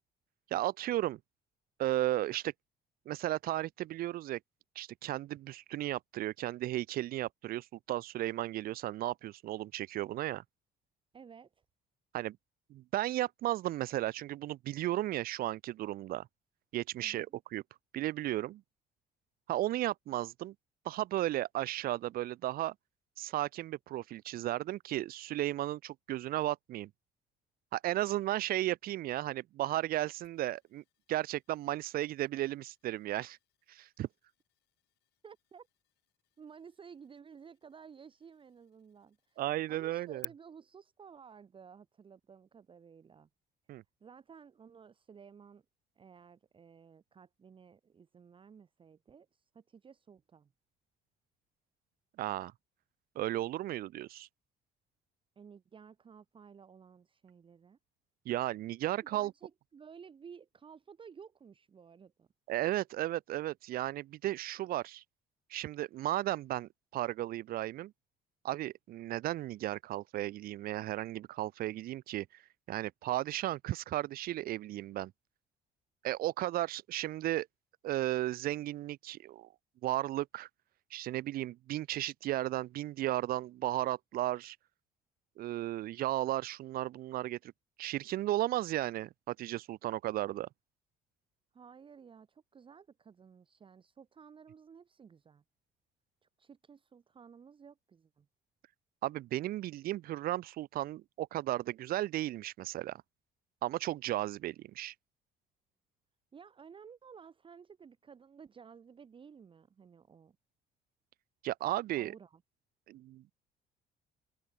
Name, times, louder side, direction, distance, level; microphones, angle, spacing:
voice 1, 0.5-1.2 1.8-2.5 3.1-4.4 4.8-10.4 12.1-12.4 12.7-16.3 16.7-17.6 17.9-18.6 19.5-20.5 20.8-22.7 23.2-26.9 27.7-33.4 33.7-34.1 39.4-40.3 43.7-43.8 52.2-52.5 53.2-54.3 58.3-59.3 62.5-65.0 65.5-67.9 68.4-72.3 72.7-75.1 76.0-77.5 77.8-79.5 79.8-80.5 80.9-84.6 85.4-87.5 87.8-90.5 99.0-103.0 103.6-104.9 111.4-112.1 112.9-113.3, right 15 dB, 60° right, 0.5 m, -34 dB
voice 2, 11.1-11.5 17.0-17.3 35.2-35.7 36.4-39.4 39.7-43.3 44.0-45.6 46.0-50.5 55.4-57.8 59.1-62.3 91.5-95.4 96.2-98.3 106.3-110.4 111.9-112.4, right 6 dB, 30° right, 1.0 m, -54 dB
sound 1, 30.2-40.3, left 17 dB, 80° left, 1.7 m, -56 dB
cardioid pair, 110°, 17 cm